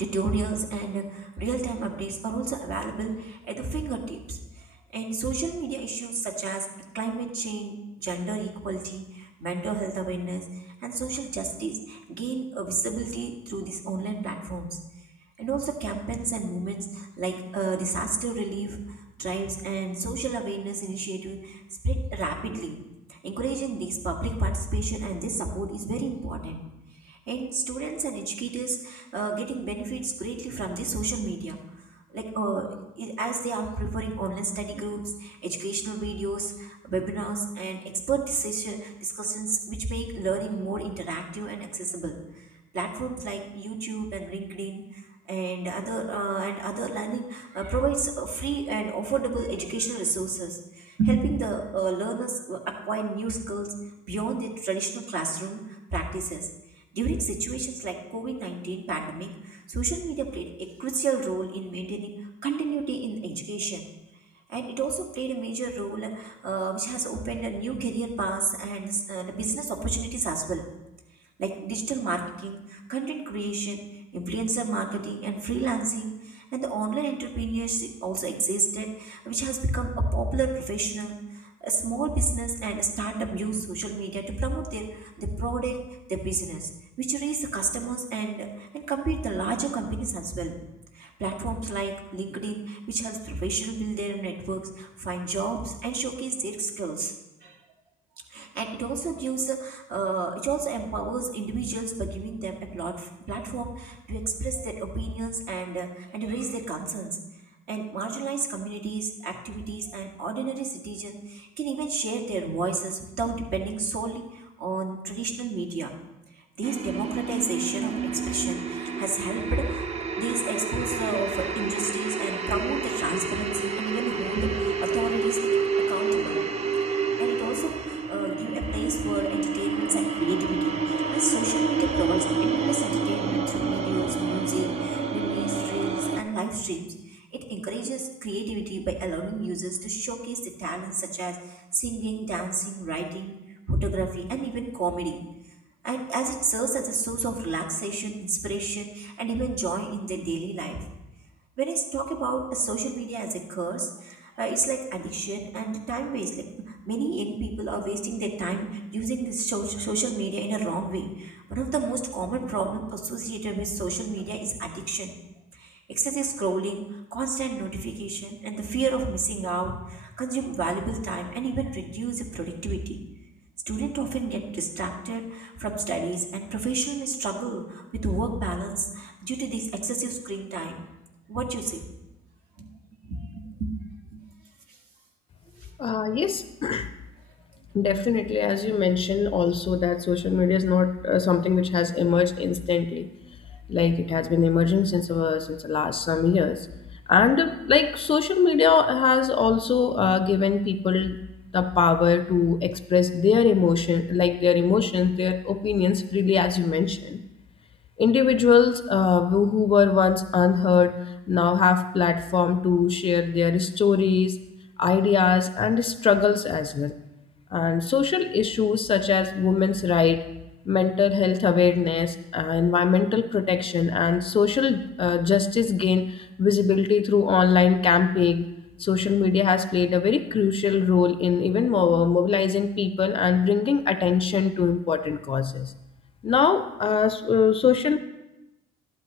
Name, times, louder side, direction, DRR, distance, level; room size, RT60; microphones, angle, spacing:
voice 1, 0.0-4.7 4.9-6.7 6.9-14.8 15.4-22.8 23.1-26.6 27.0-31.6 32.1-32.7 33.0-42.5 42.7-53.7 54.1-56.5 56.9-63.9 64.5-70.7 71.4-73.8 74.1-85.8 86.1-86.7 87.0-90.6 90.9-97.1 97.4-97.6 98.3-107.2 107.7-115.9 116.4-119.9 120.2-125.4 125.9-126.4 127.2-143.4 143.7-145.2 145.8-150.8 151.6-165.2 165.5-173.0 173.7-180.9 181.3-181.8 182.6-182.7 183.1-183.7 184.1-184.2 185.6-185.7 193.5-193.6, right 4 dB, 70° right, 2 dB, 1.8 m, -31 dB
sound 1, 116.6-136.2, right 5 dB, 40° right, 0.6 m, -28 dB
voice 2, 185.8-186.9 187.7-193.1 193.7-196.7 197.1-201.2 201.5-207.2 208.0-214.4 214.8-217.0 217.5-220.2 220.7-228.4 228.8-235.7 236.2-238.0, left 6 dB, 35° left, 12 dB, 0.4 m, -22 dB
12.0 x 11.5 x 3.1 m, 0.95 s
cardioid pair, 110°, 17 cm